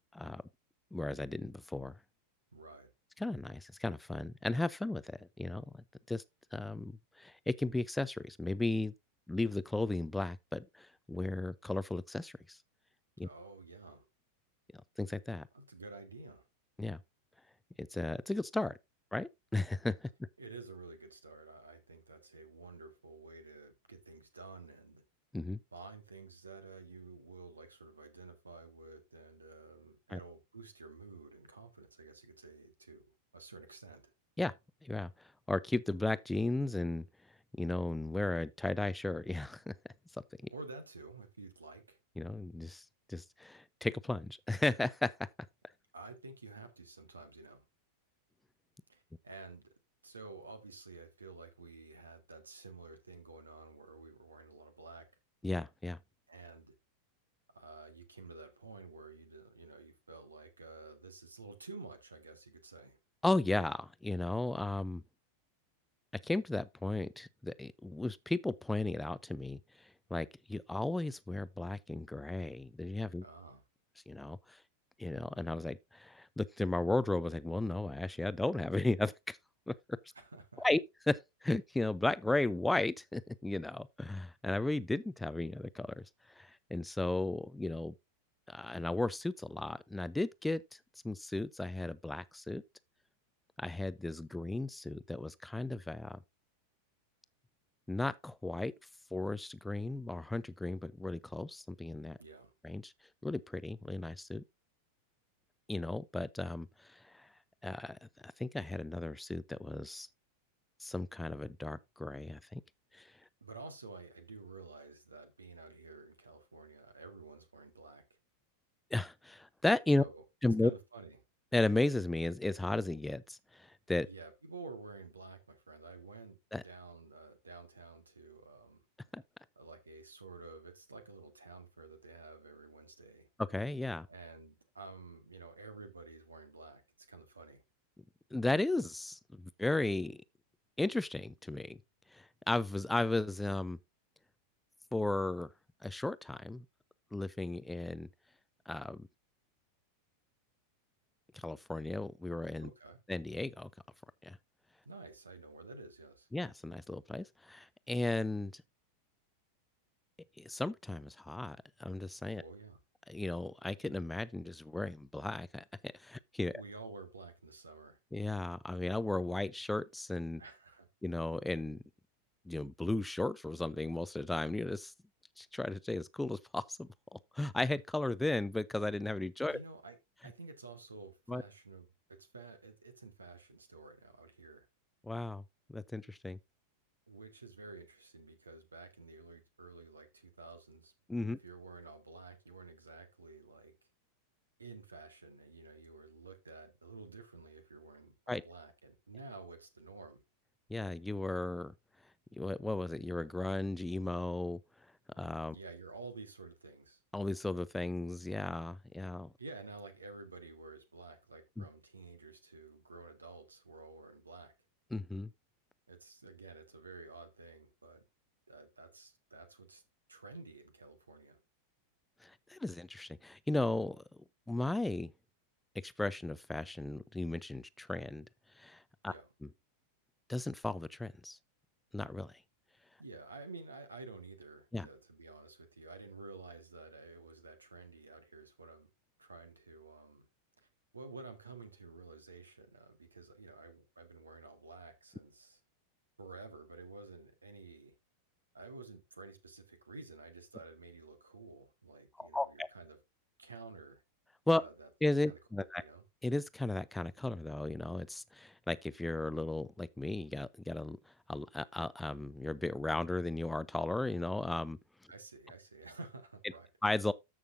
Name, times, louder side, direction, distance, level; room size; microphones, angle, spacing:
voice 1, 0.9-2.0 3.2-6.2 6.5-8.9 9.3-12.6 13.2-13.3 14.7-15.5 16.8-17.0 17.8-18.7 19.1-20.1 25.3-25.6 30.1-30.2 34.4-34.5 34.8-35.1 35.5-37.0 37.6-39.7 42.2-45.1 55.4-56.0 63.2-65.0 66.2-73.2 74.1-74.6 75.0-79.4 79.7-80.0 80.6-87.9 88.5-90.8 91.0-92.6 93.6-96.2 97.9-98.7 99.1-102.2 102.6-102.9 103.2-104.4 105.7-107.3 107.6-110.1 110.8-112.6 112.9-113.1 118.9-120.0 120.4-120.7 121.5-124.1 126.5-126.6 129.1-129.2 133.5-134.1 138.3-140.2 140.8-141.8 142.1-143.8 144.9-145.5 145.8-146.7 147.1-148.1 148.7-149.1 151.3-152.7 153.1-153.7 154.2-154.4 156.3-158.6 160.4-162.4 163.1-166.6 168.1-170.4 171.0-171.8 172.5-174.9 175.4-179.6 181.3-181.4 185.0-185.4 185.7-186.4 191.1-191.4 198.3-198.4 200.7-201.7 202.3-204.6 205.2-205.6 207.1-209.3 211.6-211.7 214.9-215.3 222.2-224.0 224.5-225.1 225.8-228.3 228.6-229.1 229.4-229.5 230.3-231.4 231.9-232.3 234.7-234.9 252.2-252.7 254.5-254.6 255.0-255.8 256.2-264.8 266.8-267.1, left 2 dB, 5° left, 0.4 m, -35 dB
voice 2, 2.5-2.9 13.2-14.1 15.5-16.5 20.4-25.1 25.7-33.0 33.3-34.1 40.5-42.0 45.9-47.7 48.9-49.7 50.0-55.1 56.3-56.8 57.5-63.0 73.2-73.6 80.2-80.7 102.2-102.5 113.4-118.0 120.0-120.2 120.6-121.2 124.0-126.4 126.6-128.8 129.6-133.3 134.1-137.6 152.6-153.0 154.8-156.3 162.4-162.8 166.5-168.0 170.4-170.9 179.5-180.0 180.2-184.7 187.1-190.9 191.2-193.7 194.6-200.2 205.5-207.0 209.4-214.5 215.9-218.0 218.5-219.8 220.1-221.4 229.1-229.3 233.0-238.9 239.2-240.3 240.6-240.7 240.9-245.6 246.2-248.0 248.5-253.0 253.4-254.0 254.5-254.9 255.2-256.0 265.1-266.7, right 3 dB, 75° right, 1.7 m, -51 dB
13.5 x 6.1 x 2.6 m
figure-of-eight pair, 90°, 0 cm